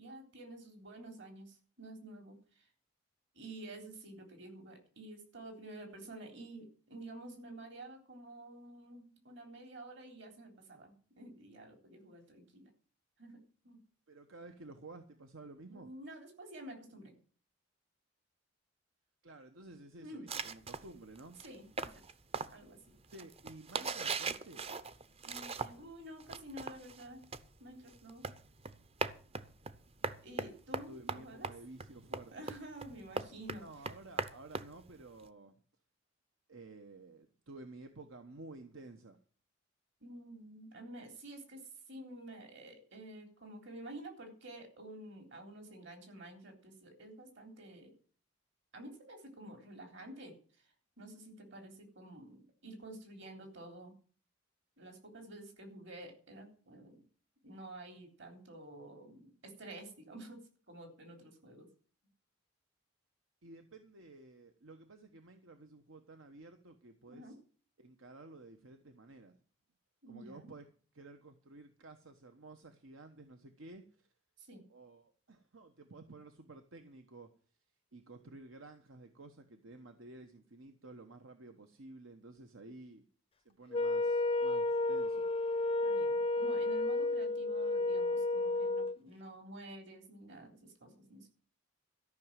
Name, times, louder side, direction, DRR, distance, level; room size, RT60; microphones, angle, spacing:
voice 1, 0.0-2.7 3.3-12.7 13.2-13.8 15.7-17.2 20.0-20.3 21.4-21.9 22.5-22.8 25.2-27.2 27.6-28.3 30.2-31.5 32.3-33.6 40.0-47.9 48.7-54.0 54.8-57.0 57.4-60.4 60.7-61.7 67.1-67.4 70.0-70.5 74.4-74.6 85.8-91.3, right 1 dB, 60° right, 5 dB, 3.7 m, -50 dB
voice 2, 14.1-15.9 19.2-21.4 23.1-24.6 30.9-32.5 33.6-35.6 36.5-39.2 63.4-67.3 67.8-69.4 70.1-70.7 70.9-74.1 74.7-77.3 77.9-83.0 83.4-85.3, right 2 dB, 80° right, 7 dB, 1.2 m, -53 dB
sound 1, 20.3-25.9 26.2-35.3, right 4 dB, 30° right, 0.7 m, -41 dB
Wind instrument woodwind instrument, 83.7-89.0, left 2 dB, 30° left, 0.5 m, -32 dB
13.5 x 6.1 x 9.1 m, 0.42 s
head